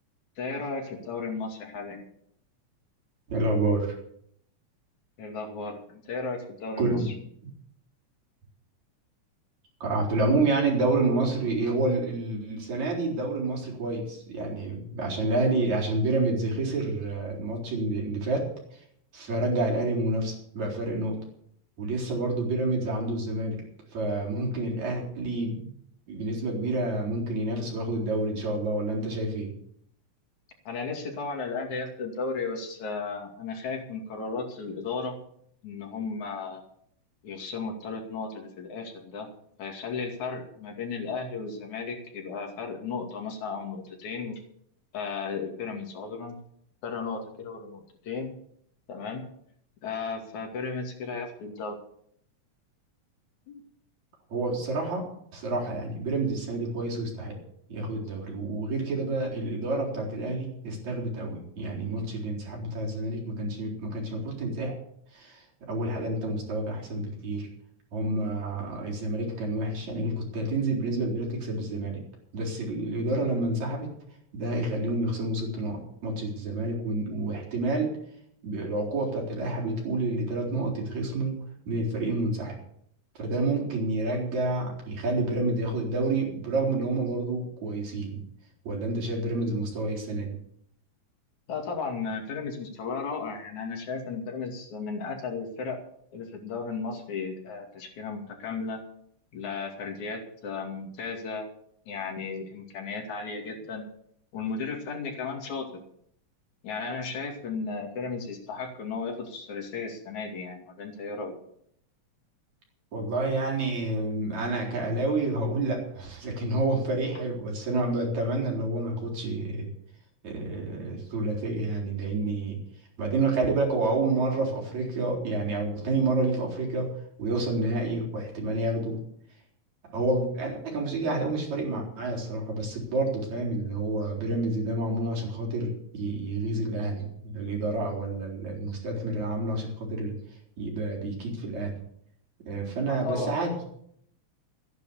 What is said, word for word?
انت ايه رايك في الدوري المصري حاليا؟ إيه الأخبار؟ ايه الاخبار؟ انت ايه رايك في الدوري كله. المصري؟ في العموم يعني الدوري المصري إيه هو ال- ال- السنة دي الدوري المصري كويس يعني عشان الأهلي عشان بيراميدز خسر آه، الماتش اللي اللي فات، فرجع الأهلي المنافسة بقى فرق نقطة. ولسه برضه بيراميدز عنده الزمالك، فممكن الأهلي بنسبة كبيرة ممكن ينافس وياخد الدوري إن شاء الله، ولا أنت شايف إيه؟ انا نفسي طبعا الاهلي ياخد الدوري، بس آه، انا خايف من قرارات الاداره ان هم يخصموا الثلاث نقط اللي في الاخر ده، فيخلي الفرق ما بين الاهلي والزمالك يبقى فرق نقطه مثلا او نقطتين. آه بيراميدز عذرا، فرق نقطه كده ولا نقطتين. تمام. آه فبيراميدز كده هياخد الدوري. هو الصراحة الصراحة يعني بيراميدز السنة دي كويس ويستحق ياخد الدوري، وغير كده بقى الإدارة بتاعت الأهلي استغبت قوي. يعني ماتش الانسحاب بتاع الزمالك ما كانش ما كانش المفروض تنسحب. أول حاجة أنت مستواك أحسن بكتير. هم الزمالك كان وحش، يعني كنت هتنزل بنسبة كبيرة تكسب الزمالك، بس الإدارة لما انسحبت ده هيخليهم يخصموا ست نقط ماتش الزمالك، وإن- واحتمال العقوبة بتاعت اللائحة بتقول إن ثلاث نقط يتخصموا من الفريق المنسحب. فده ممكن يرجع يخلي بيراميدز ياخد الدوري برغم ان هم برضه كويسين. ولا انت شايف بيراميدز مستواه ايه السنه دي؟ لا طبعا بيراميدز مستواه رائع، يعني انا شايف ان بيراميدز من اتقل الفرق اللي في الدوري المصري. آه، تشكيله متكامله، لفرديات آه، ممتازه، يعني امكانيات عاليه جدا، والمدير الفني كمان شاطر. يعني انا شايف ان بيراميدز يستحق ان هو ياخد الثلاثيه السنه دي، يعني ولا انت ايه رايك؟ والله يعني انا كاهلاوي هقول لا لكن هو فريق حلو، بس انا بتمنى ان هو ما ياخدش آه، ثلاثيه يعني. لاني بعدين خلي بالك هو اول مره في افريقيا يعني، او تاني مره ليه في افريقيا ويوصل نهائي واحتمال ياخده. هو انا كمشجع اهلاوي مش فارق معايا الصراحه، بس برضه فاهم اللي هو بيراميدز ده معمول عشان خاطر ي- يغيظ الاهلي، الاداره ولا المستثمر اللي عامله عشان خاطر يبقى بيكيد في الاهلي. آه، اه فانا بس طبعا. عادي.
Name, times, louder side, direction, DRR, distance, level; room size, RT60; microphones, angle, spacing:
voice 1, 0.4-2.0 5.2-7.1 30.7-35.2 35.6-36.6 37.2-39.3 39.6-44.4 44.9-46.4 46.8-48.3 48.9-49.3 49.8-51.8 53.5-53.6 91.5-95.8 96.1-98.8 99.3-101.5 101.9-103.8 104.3-105.7 106.6-111.3 142.9-143.3, left 4 dB, 75° left, 2 dB, 3.8 m, -35 dB
voice 2, 3.3-3.9 6.8-7.1 9.8-18.8 19.1-21.2 21.8-23.6 23.9-25.7 26.1-29.5 54.3-57.4 57.7-64.8 65.1-67.5 67.9-72.0 72.3-73.9 74.3-77.9 78.4-82.6 83.2-88.2 88.7-90.4 112.9-119.7 120.2-122.6 123.0-126.9 127.2-129.0 129.9-140.2 140.6-141.8 142.5-143.6, right 2 dB, 70° right, -1 dB, 5.3 m, -29 dB
14.5 x 10.5 x 6.9 m, 0.69 s
omnidirectional pair, 3.4 m